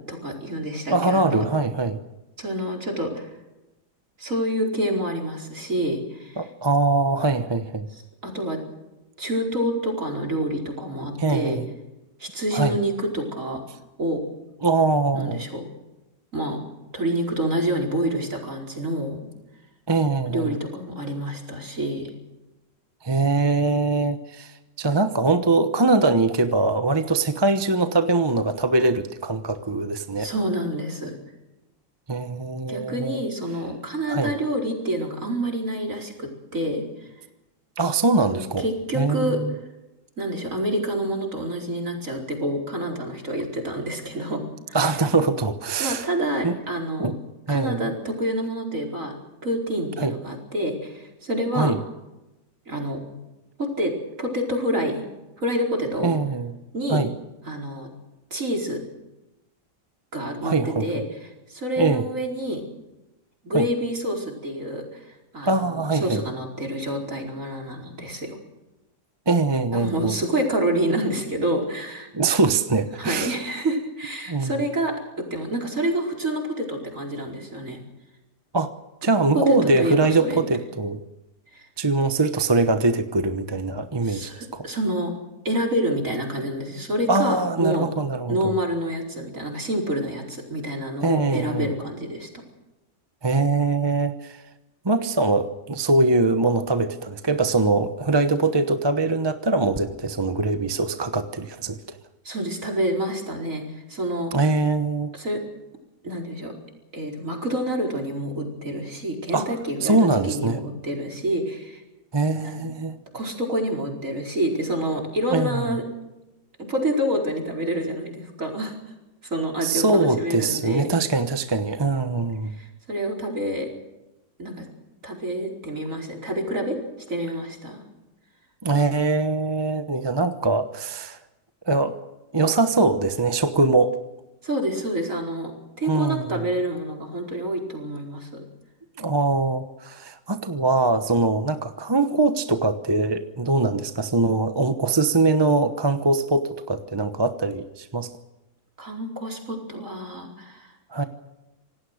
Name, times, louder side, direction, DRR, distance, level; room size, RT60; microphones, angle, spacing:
voice 1, 0.1-1.5 2.4-3.4 4.2-6.4 7.9-8.6 9.2-11.6 12.2-13.6 14.0-14.2 15.1-15.7 16.3-16.6 16.9-19.2 20.3-22.1 30.2-31.2 32.7-36.9 38.3-39.4 40.2-44.8 45.8-47.2 47.5-51.7 52.7-53.0 53.6-55.0 55.4-56.1 56.7-57.0 57.4-57.9 58.3-58.8 60.1-62.6 63.4-68.4 69.7-72.1 72.9-77.8 79.3-80.5 81.5-81.7 84.0-85.1 85.4-87.9 88.3-92.3 102.2-104.3 105.1-105.4 106.0-106.5 106.9-111.8 112.4-112.7 113.1-115.8 116.7-118.7 119.2-120.9 122.6-123.7 124.4-124.7 125.0-126.8 127.1-127.8 134.4-138.4 148.8-150.7, right 1 dB, 50° right, 1 dB, 5.1 m, -27 dB
voice 2, 0.9-2.0 6.4-7.9 11.2-11.7 12.5-12.8 14.6-15.4 19.9-20.6 23.0-30.3 32.1-33.2 34.1-34.3 37.8-38.6 38.9-39.5 44.7-46.1 46.4-46.6 47.0-47.1 47.5-47.9 50.0-50.1 51.5-51.8 56.0-56.5 56.9-57.1 60.4-60.8 61.8-62.0 63.5-63.7 65.4-66.2 69.3-70.1 72.1-73.3 74.3-74.7 78.5-78.7 79.0-81.0 81.8-84.7 87.1-88.5 91.0-91.7 93.2-94.4 94.8-102.0 104.3-105.1 109.3-109.5 109.8-110.6 112.1-112.9 115.3-115.6 119.6-122.5 128.6-131.2 131.7-131.9 132.3-134.0 135.9-136.4 139.0-148.1 150.9-151.0, right 3 dB, 20° right, 9 dB, 0.8 m, -22 dB
26.5 x 18.5 x 6.5 m, 0.99 s
omnidirectional pair, 1.8 m